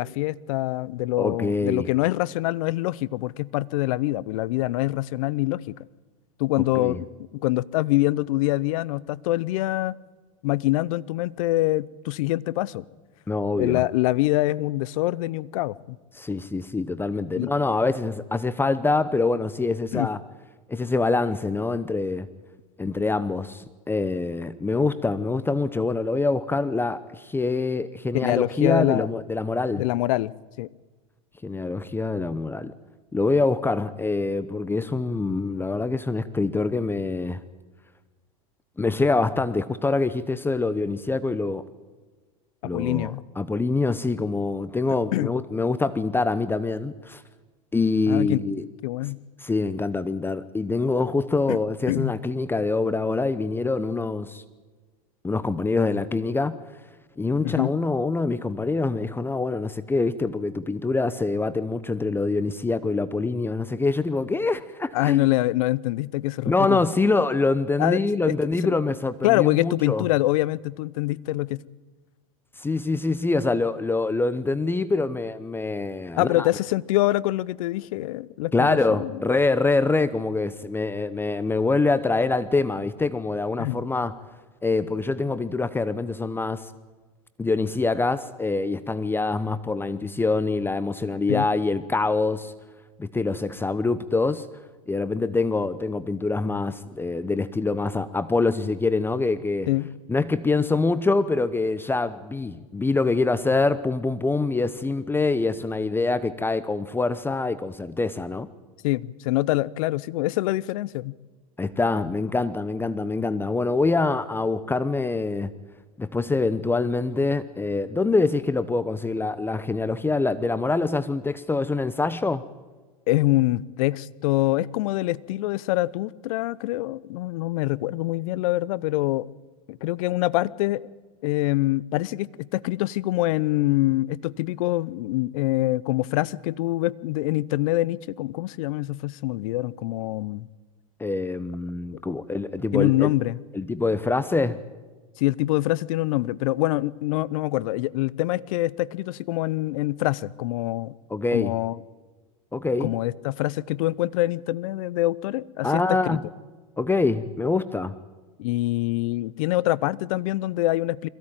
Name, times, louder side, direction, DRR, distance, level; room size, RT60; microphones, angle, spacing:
voice 1, 0.0-5.7 6.4-10.0 10.4-12.8 13.6-16.0 17.3-17.5 19.9-20.1 28.1-29.1 29.7-30.7 42.6-43.2 45.1-45.3 48.1-48.4 48.8-49.2 51.5-51.6 51.9-52.1 57.4-57.7 64.9-66.8 67.8-68.0 68.3-68.4 68.6-68.7 69.2-71.6 76.2-79.1 83.6-83.8 91.3-91.5 99.7-99.9 108.8-111.1 123.1-129.3 129.7-130.9 131.2-140.5 142.7-143.4 145.2-150.9 151.3-151.7 152.8-156.2 158.4-161.1, left 18 dB, 70° left, 22 dB, 0.7 m, -25 dB
voice 2, 1.2-1.9 6.8-7.0 13.3-13.8 16.2-20.2 20.7-22.3 22.8-29.8 31.4-32.7 33.1-37.4 38.8-41.6 42.6-47.2 47.7-48.6 49.4-54.4 55.2-56.6 57.2-65.2 66.5-70.0 72.6-76.5 78.5-84.1 84.6-86.7 87.4-92.5 93.0-94.5 94.9-99.7 100.1-108.5 111.6-115.5 116.0-122.4 141.0-143.1 143.5-144.6 151.1-151.5 152.5-152.9 155.6-156.2 156.8-157.9, left 3 dB, 10° left, 15 dB, 0.8 m, -25 dB
22.0 x 16.0 x 9.0 m, 1.3 s
hypercardioid pair, 105°, 18 cm